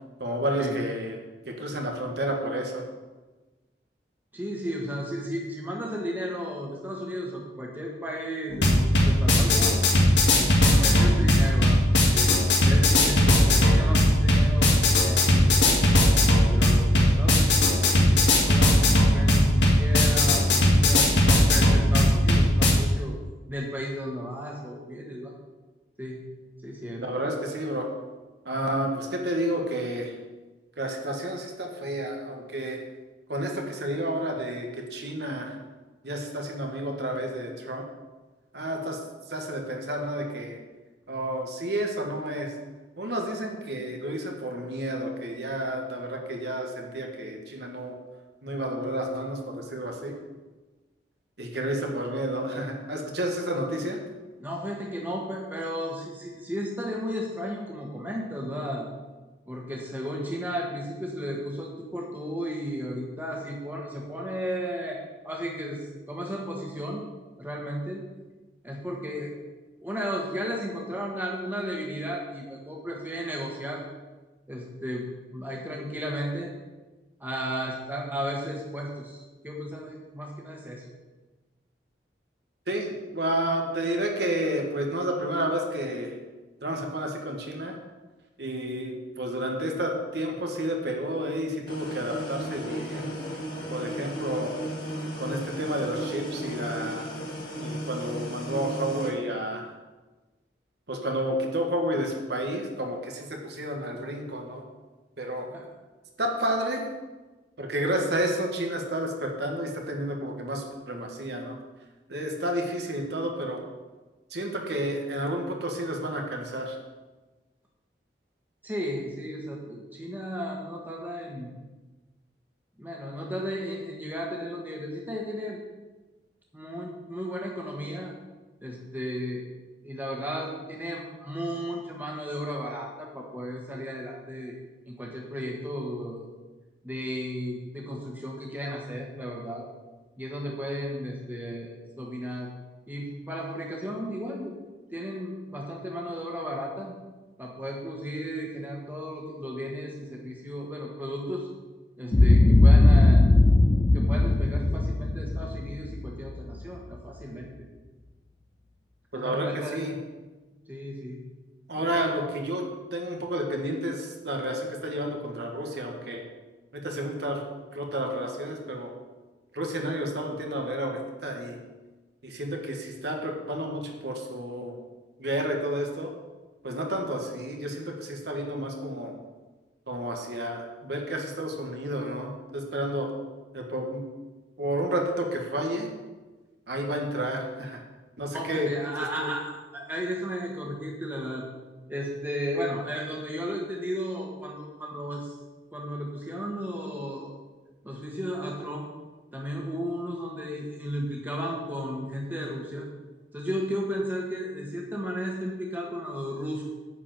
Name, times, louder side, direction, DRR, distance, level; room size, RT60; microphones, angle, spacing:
voice 1, 0.2-1.2 1.5-2.8 27.0-27.9 28.4-30.1 30.8-32.8 33.3-35.6 36.0-37.8 38.5-39.0 39.3-40.6 41.1-42.5 43.0-47.9 48.4-50.1 51.4-54.0 82.7-86.1 86.6-87.7 88.4-93.1 93.7-94.5 95.2-97.1 97.6-99.7 100.9-104.6 105.2-105.5 106.2-106.8 107.6-111.6 112.1-113.6 114.3-116.8 159.1-160.0 161.7-162.6 162.9-166.2 166.7-167.4 167.7-168.9 169.5-171.6 172.2-174.7 175.2-176.1 176.6-179.1 179.9-183.1 183.5-184.0 184.6-185.9 186.7-187.8 188.2-188.9 189.2-189.3, right 1 dB, 70° right, 2 dB, 1.5 m, -30 dB
voice 2, 4.3-9.7 10.3-11.8 12.1-12.4 12.6-15.9 16.5-23.2 23.5-25.4 26.0-26.2 26.6-27.0 54.4-58.9 59.5-67.0 67.4-68.0 68.6-69.3 69.8-73.8 74.5-76.5 77.2-80.9 105.5-105.7 118.6-121.6 122.8-125.6 126.5-128.1 128.6-129.5 129.8-134.5 134.9-136.3 136.8-139.7 140.2-142.5 142.9-144.5 144.9-146.9 147.4-151.5 152.0-153.3 153.9-157.5 159.1-159.8 160.7-161.2 161.8-162.1 188.3-191.4 191.9-195.3 195.7-197.3 197.8-198.9 199.3-202.9 203.3-206.6, equal, 10° right, -2 dB, 1.5 m, -34 dB
sound 1, 8.5-22.7, left 1 dB, 80° left, 1.9 m, -19 dB
sound 2, 91.7-99.1, equal, 50° left, 2.0 m, -35 dB
Boom, 152.1-156.4, left 2 dB, 25° left, 0.3 m, -19 dB
9.8 x 5.0 x 7.6 m, 1.2 s
head